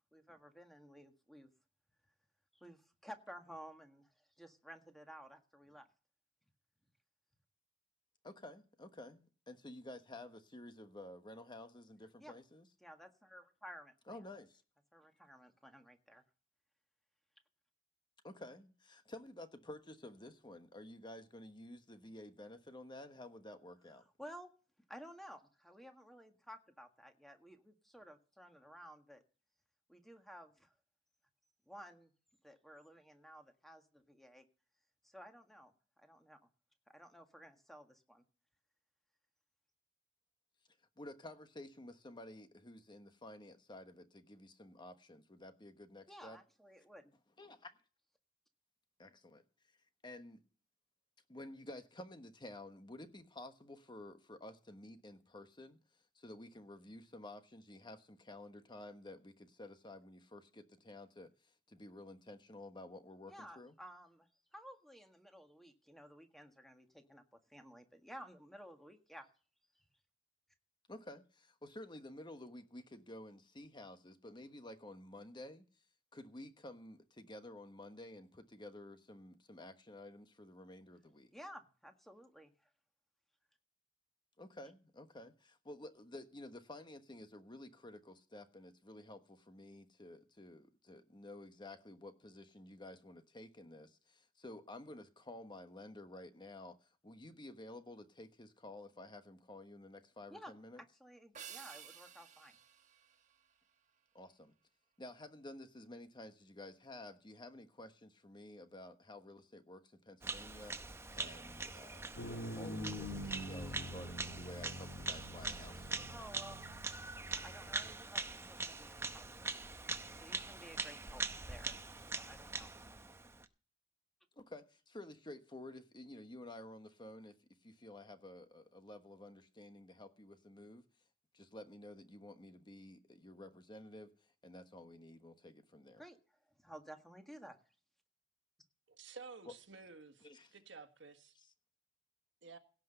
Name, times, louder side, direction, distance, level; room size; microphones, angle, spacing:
voice 1, 0.1-1.5 2.5-4.1 4.4-5.9 12.2-12.3 12.8-14.2 14.9-16.2 24.2-24.5 24.9-29.2 29.9-30.7 31.7-32.1 32.4-34.5 35.0-36.4 36.9-38.2 46.1-47.1 63.3-67.2 67.5-69.3 81.3-82.7 100.3-102.5 116.1-116.8 117.3-119.6 120.2-122.7 136.0-137.6, equal, ahead, 1.7 m, -55 dB
voice 2, 8.2-12.7 14.1-14.6 18.2-24.0 41.0-46.4 47.4-47.7 49.0-49.4 50.0-50.4 51.3-63.7 70.9-75.6 76.1-81.3 84.4-100.8 104.1-104.5 105.0-110.8 111.1-116.1 124.4-130.8 131.3-136.0 139.4-139.5 140.2-140.5 141.3-141.5, left 1 dB, 25° left, 1.2 m, -52 dB
sound 1, 101.3-104.0, right 8 dB, 40° right, 1.5 m, -54 dB
Bird vocalization bird call bird song, 110.2-123.5, right 3 dB, 15° right, 0.7 m, -43 dB
sound 2, 112.2-117.9, equal, 80° left, 2.6 m, -46 dB
voice 3, 138.9-140.3 140.5-141.3 142.4-142.6, right 4 dB, 70° right, 1.5 m, -52 dB
17.0 x 6.0 x 6.7 m
head